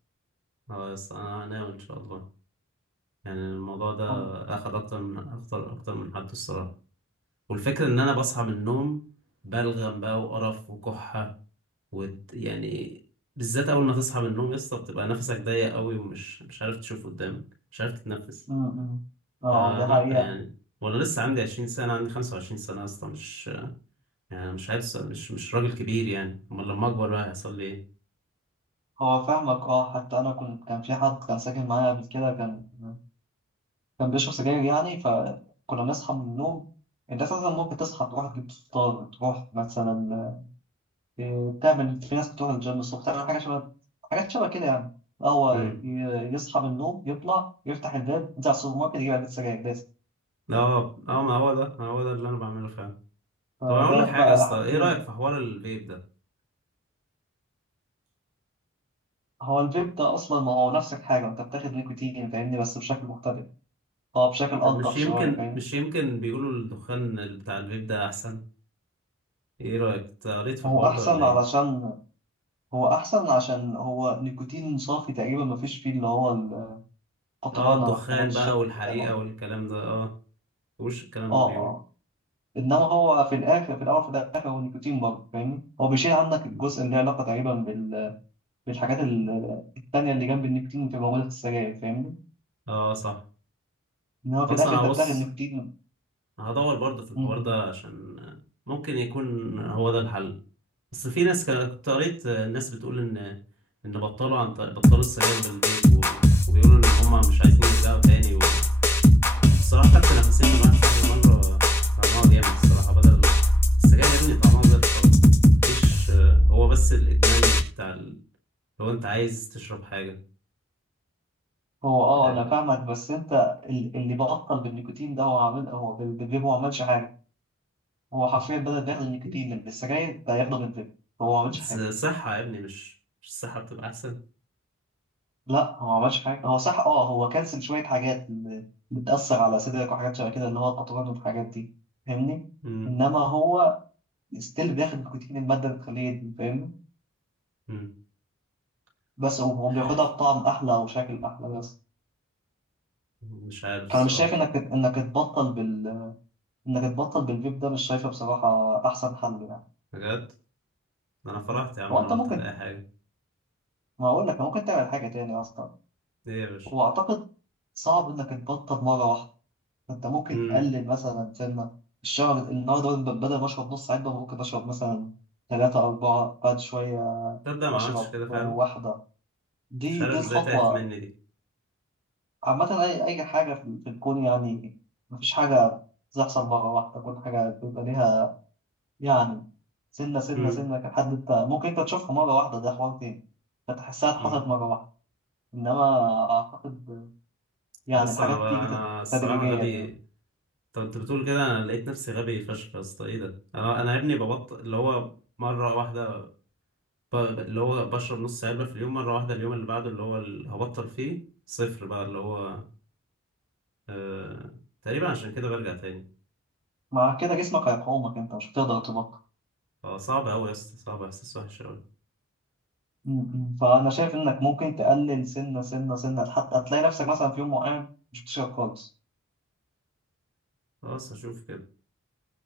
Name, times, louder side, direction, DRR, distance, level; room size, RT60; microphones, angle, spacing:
voice 1, 0.7-2.2 3.2-6.7 7.5-9.0 9.4-11.3 11.9-12.9 13.4-17.4 17.7-18.4 19.5-20.4 20.8-23.7 24.3-27.8 45.5-45.7 50.5-52.9 53.7-56.0 64.6-68.4 69.6-71.3 77.5-80.1 80.8-81.7 86.5-86.6 92.7-93.2 94.5-95.0 96.4-98.4 98.7-100.3 100.9-103.4 103.8-106.2 106.5-108.6 109.6-111.6 112.0-113.3 113.8-115.1 115.6-118.2 118.8-120.2 122.2-122.3 129.3-129.4 131.5-132.9 133.2-134.2 142.6-142.9 147.7-147.9 149.7-149.9 153.2-154.2 159.9-160.2 161.2-162.8 166.2-166.7 170.3-170.6 177.4-178.5 179.9-181.0 190.3-190.6 194.2-194.4 197.9-199.9 200.7-205.1 205.4-206.3 207.1-211.2 211.5-212.6 213.9-214.5 214.8-216.0 219.8-221.8 230.8-231.6, right 2 dB, 90° right, 2 dB, 5.7 m, -29 dB
voice 2, 18.5-19.0 19.4-20.3 29.0-33.0 34.0-35.4 35.7-36.7 37.1-38.4 38.7-40.4 41.2-43.6 44.1-44.9 45.2-49.8 53.6-54.9 59.4-63.4 64.1-65.6 70.6-71.9 72.7-76.8 77.4-78.4 78.9-79.1 81.3-81.8 82.6-88.1 88.7-89.6 89.9-92.1 94.2-95.7 97.2-97.5 121.8-127.1 128.1-130.9 131.2-131.8 135.5-138.6 138.9-141.6 142.1-142.4 142.9-143.8 144.3-146.7 149.2-151.7 153.9-156.1 156.7-159.6 161.5-161.6 161.9-162.4 164.0-165.7 166.7-167.2 167.8-169.2 169.9-171.7 172.0-175.1 175.5-177.4 177.9-179.0 179.7-180.8 182.4-184.7 185.2-185.8 186.1-188.3 189.0-189.4 190.0-193.2 193.7-194.8 195.5-197.1 197.9-198.7 199.1-199.9 216.9-219.1 223.0-227.8 228.1-228.9, right 1 dB, 30° right, 2 dB, 3.4 m, -26 dB
sound 1, 104.8-117.6, equal, 10° left, 1.7 m, -17 dB
20.0 x 8.4 x 2.8 m, 0.35 s
head